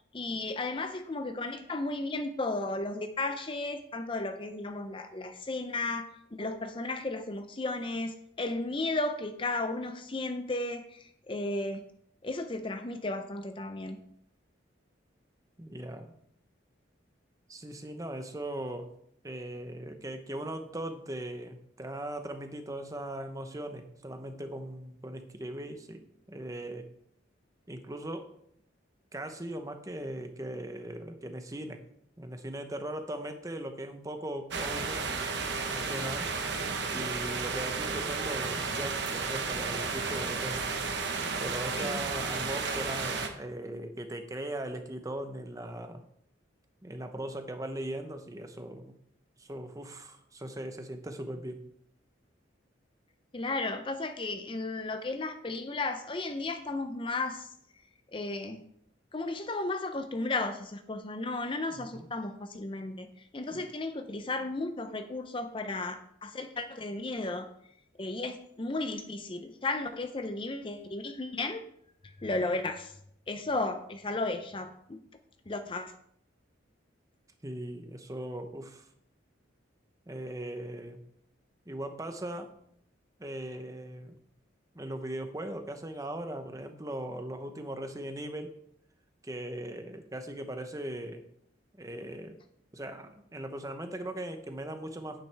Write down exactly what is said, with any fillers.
Y además es como que conecta muy bien todos los detalles, tanto de lo que es, digamos, la, la escena, de los personajes, las emociones, el miedo que cada uno siente. eh, eso te transmite bastante también. Ya. Sí, sí, no, eso, eh, que, que un autor te, te haga transmitir todas esas emociones solamente con, con escribir, sí. Eh, incluso casi o más que, que, que en el cine. En el cine de terror actualmente lo que es un poco cómico, más que nada, y lo que hace que son los jumpscares, como el tipo de cosas. Pero esa atmósfera eh, que te crea el escritor en la, en la prosa que vas leyendo, sí, eso, eso, uf, eso se, se siente súper bien. Claro, pasa que en lo que es las películas, hoy en día estamos más, eh, como que ya estamos más acostumbrados a esas cosas, no, no nos Ujú. asustamos fácilmente. Entonces tienen que utilizar muchos recursos para hacer parte de miedo, eh, y es muy difícil. Ya en lo que es el libro, que escribís bien, lo lográs. Eso es algo que ya lo sabes. Y eso, uff. Eh, igual pasa eh, en los videojuegos que hacen ahora, por ejemplo, los últimos Resident Evil, que casi que parece, eh, o sea, en lo personalmente creo que, que me da mucho más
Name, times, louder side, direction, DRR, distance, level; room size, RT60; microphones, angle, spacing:
voice 1, 0.1-11.8 12.2-14.0 41.8-42.0 53.3-57.5 58.1-58.6 59.1-63.1 63.3-67.5 68.0-71.6 72.2-72.9 73.3-75.0 75.5-75.9, left 2 dB, 25° left, 8 dB, 0.6 m, -34 dB
voice 2, 15.6-16.1 17.5-18.9 19.2-26.0 26.3-26.9 27.7-28.3 29.1-31.8 32.2-35.0 35.7-36.3 36.9-40.6 41.4-46.0 46.8-49.0 49.4-51.6 61.7-62.1 63.5-63.7 77.4-78.8 80.1-81.0 81.7-82.5 83.2-84.2 84.7-88.5 89.2-91.2 91.8-92.4 92.7-95.2, right 1 dB, 15° right, 7 dB, 0.8 m, -39 dB
sound 1, 34.5-43.3, right 4 dB, 60° right, 1.0 m, -33 dB
9.3 x 8.8 x 3.4 m, 0.71 s
head